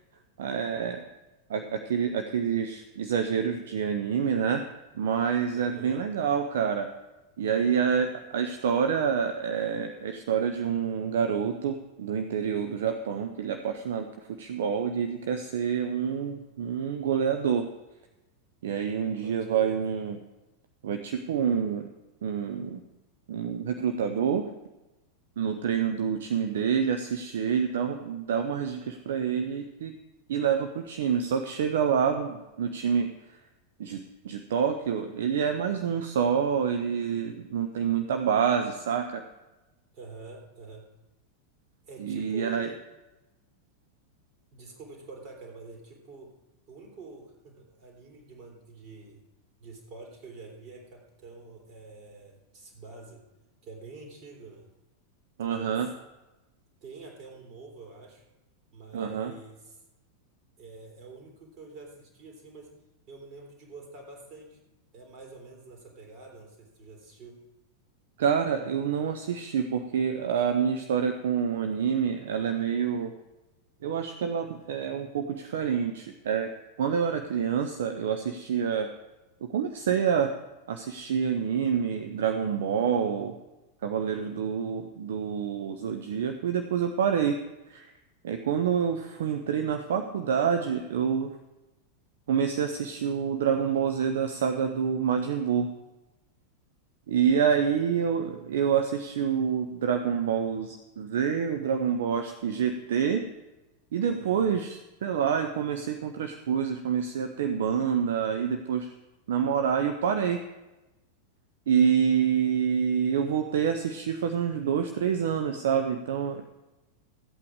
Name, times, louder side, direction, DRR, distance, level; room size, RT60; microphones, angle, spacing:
voice 1, 0.4-1.0 1.5-4.6 4.9-6.9 7.4-17.7 18.6-20.2 20.8-21.9 22.2-22.8 23.3-24.5 25.4-30.0 30.3-33.4 33.8-39.2 42.0-42.7 55.4-55.9 58.9-59.3 68.2-73.1 73.8-76.5 76.8-78.9 79.4-80.3 80.7-83.4 83.8-87.4 87.7-87.9 88.2-91.4 92.3-95.7 97.1-103.2 103.9-108.9 109.3-110.4 111.7-116.4, right 7 dB, 60° right, 6 dB, 0.7 m, -27 dB
voice 2, 5.5-6.0 19.2-19.9 39.9-40.9 41.8-42.8 44.5-46.3 46.7-49.2 49.6-53.2 53.6-54.7 55.4-55.9 56.8-58.2 58.7-59.8 60.6-62.7 63.1-64.6 64.9-67.4 84.0-84.3 97.4-97.8 104.0-104.5, right 3 dB, 35° right, 0 dB, 3.3 m, -47 dB
14.0 x 8.4 x 4.9 m, 1.0 s
figure-of-eight pair, 90°, 0 cm